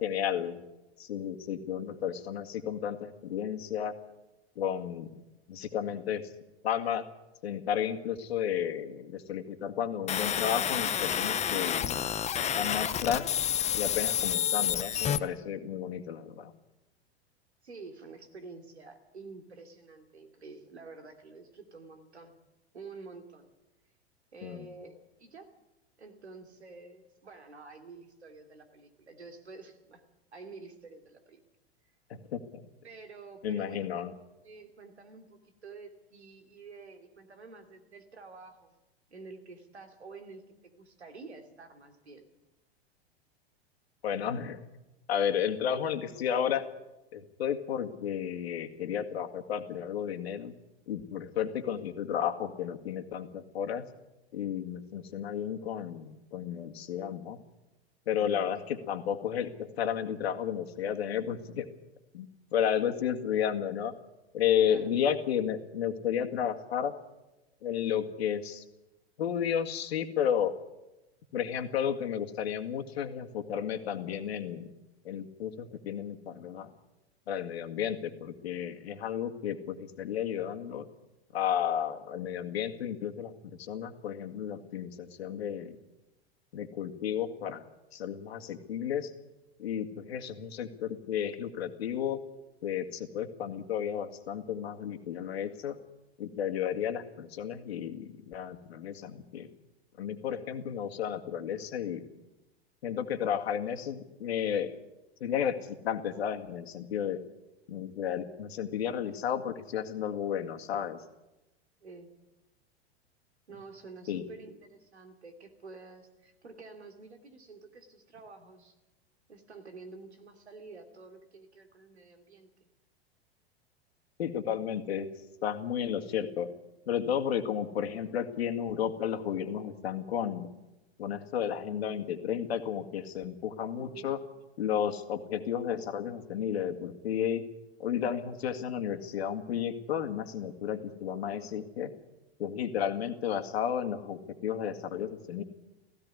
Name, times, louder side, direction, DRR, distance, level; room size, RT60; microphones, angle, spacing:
voice 1, 0.0-0.6 1.0-3.9 4.6-5.1 5.5-6.2 6.6-7.0 7.4-12.1 12.4-13.3 13.7-16.5 24.4-24.7 32.1-32.6 33.4-34.1 44.0-44.6 45.1-46.6 47.1-50.5 50.9-53.8 54.3-57.4 58.1-61.7 62.1-62.3 62.5-63.9 64.3-66.9 67.6-68.6 69.2-70.5 71.3-74.7 75.0-76.7 77.3-80.9 81.3-85.7 86.5-87.7 87.9-89.1 89.6-92.2 92.6-95.8 96.2-99.5 100.0-102.0 102.8-104.7 105.2-107.2 107.7-111.0 114.1-114.2 124.2-125.1 125.4-126.5 126.9-130.5 131.0-134.2 134.6-137.4 137.8-141.9 142.4-145.4, left 9 dB, 70° left, 5 dB, 2.0 m, -32 dB
sound 1, 10.1-15.2, left 10 dB, 20° left, 0.8 m, -29 dB
voice 2, 17.6-22.4 22.7-23.5 24.3-25.5 26.0-30.0 30.3-31.4 32.8-33.9 34.4-38.7 39.1-42.3 58.2-58.5 64.7-64.9 111.8-112.1 113.5-118.7 119.3-122.5 133.7-134.1, right 4 dB, 85° right, 6 dB, 2.9 m, -49 dB
17.5 x 15.5 x 9.7 m, 0.98 s
hypercardioid pair, 95°, 32 cm